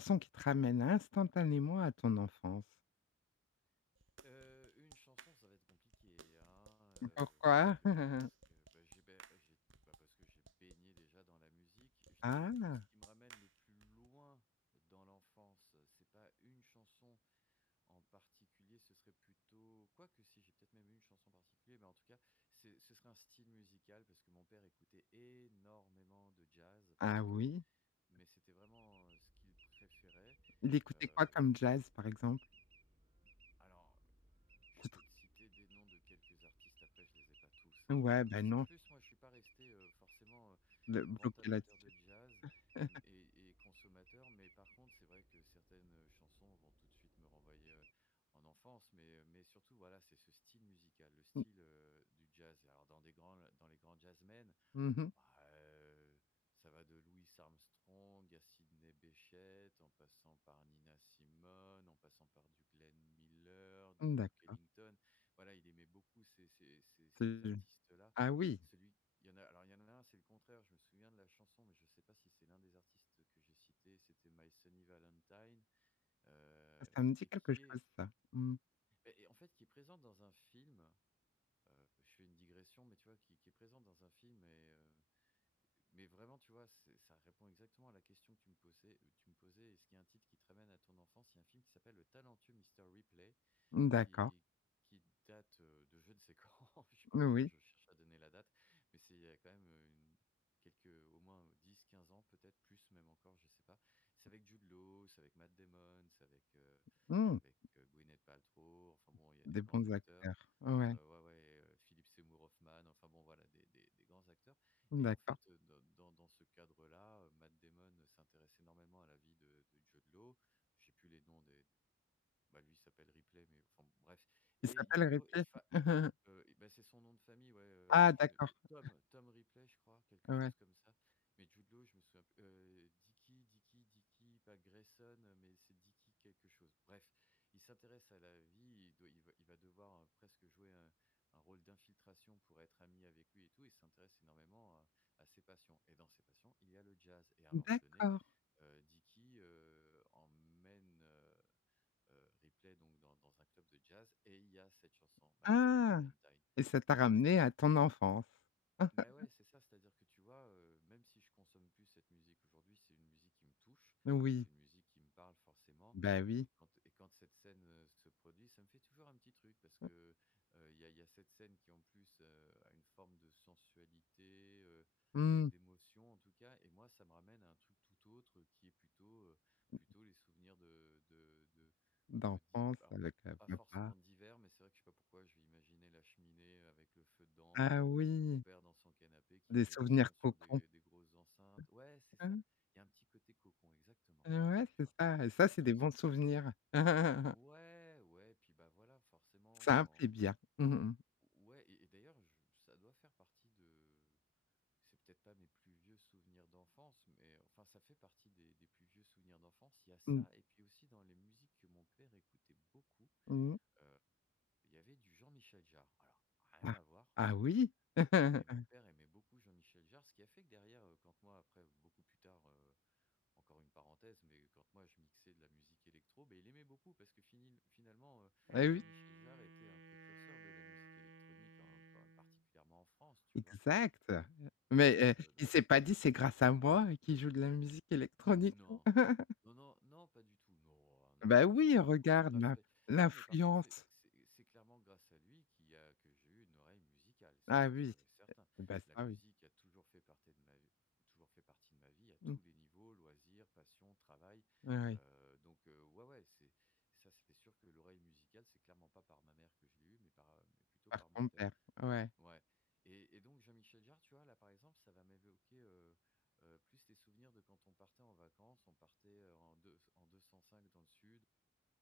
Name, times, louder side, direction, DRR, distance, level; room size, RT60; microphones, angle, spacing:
voice 1, 0.0-2.6 7.2-8.3 12.2-12.8 27.0-27.6 30.6-30.8 31.2-32.4 37.9-38.7 40.9-41.2 41.4-41.6 42.8-42.9 51.4-51.5 54.8-55.1 64.0-64.3 67.2-67.6 68.2-68.6 77.0-77.2 77.5-77.6 78.3-78.6 93.7-94.3 97.1-97.5 107.1-107.4 109.5-110.3 110.7-111.0 114.9-115.1 124.9-125.4 125.9-126.1 127.9-128.5 130.3-130.5 147.5-148.2 155.4-156.1 156.6-158.2 158.8-158.9 164.1-164.4 166.0-166.4 175.1-175.5 182.1-183.1 183.8-183.9 187.5-188.4 189.5-190.6 192.2-192.4 194.3-194.7 195.0-197.3 199.6-200.3 200.6-201.0 210.1-210.2 213.3-213.6 216.6-216.8 217.2-217.7 218.0-218.6 228.5-228.8 233.7-238.5 238.9-239.2 241.2-242.5 242.9-243.6 247.5-247.9 248.7-249.1 252.2-252.4 254.7-255.0 260.9-261.5 261.8-262.1, left 7 dB, 70° left, 0.3 m, -33 dB
sound 1, 4.0-11.0 11.8-14.1, right 5 dB, 90° right, 4.7 m, -63 dB
voice 2, 4.2-9.6 9.8-14.4 14.7-31.5 33.6-34.0 34.7-54.9 55.1-56.2 56.5-68.3 68.6-68.9 69.2-76.0 76.2-77.8 78.9-81.0 81.6-85.5 85.8-94.4 94.8-100.2 100.6-121.7 122.5-125.7 126.2-156.7 157.1-157.4 158.9-182.9 183.4-187.9 188.3-194.3 194.8-194.9 195.6-195.9 197.3-200.0 201.2-204.2 204.8-214.0 214.6-217.2 218.3-223.2 223.5-234.3 234.9-235.6 238.5-238.9 239.4-241.4 241.7-250.7 251.1-261.6 262.2-271.3, equal, 10° left, 6.9 m, -69 dB
sound 2, 28.6-47.9, right 4 dB, 30° right, 7.0 m, -68 dB
Wind instrument woodwind instrument, 228.5-232.5, right 4 dB, 75° right, 1.3 m, -59 dB
open air
head